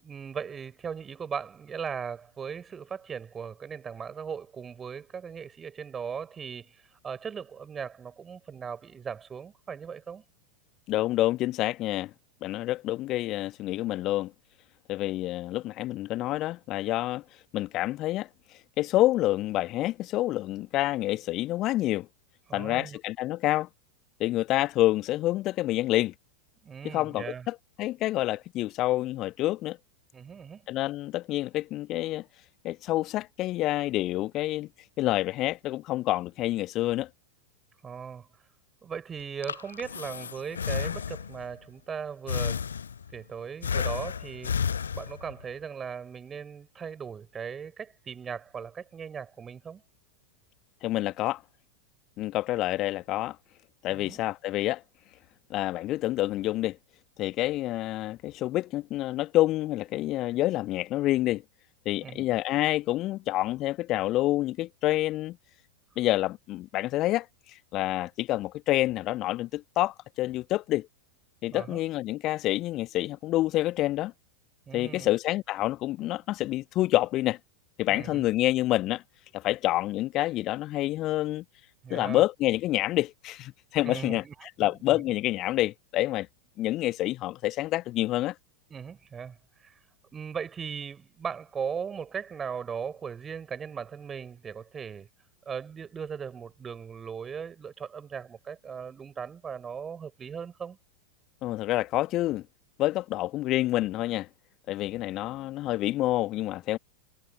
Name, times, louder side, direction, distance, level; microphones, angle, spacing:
voice 1, 0.0-10.2 22.5-23.0 26.6-27.5 30.1-30.6 37.8-38.3 38.8-42.7 43.1-44.7 44.9-49.8 53.9-54.2 62.0-62.2 71.5-71.8 74.7-75.1 77.9-78.3 81.8-82.2 83.8-85.1 88.7-89.8 90.1-95.1 95.5-100.8, right 6 dB, 20° right, 5.2 m, -38 dB
voice 2, 10.9-12.1 12.4-14.3 14.9-22.1 22.5-23.7 24.2-26.1 26.8-29.8 30.7-32.3 32.6-34.7 35.0-37.1 50.8-51.4 52.2-53.4 53.8-54.8 55.5-56.8 57.2-61.4 61.8-65.4 66.0-70.9 71.4-74.1 74.7-77.4 77.8-79.0 79.3-81.4 81.9-84.2 84.6-86.3 86.6-88.4 101.4-102.4 102.8-104.3 104.7-106.8, left 16 dB, 35° left, 1.2 m, -28 dB
Breathing, 39.2-41.5 42.3-43.2 43.6-45.4, left 7 dB, 70° left, 0.3 m, -32 dB
figure-of-eight pair, 90°, 0 cm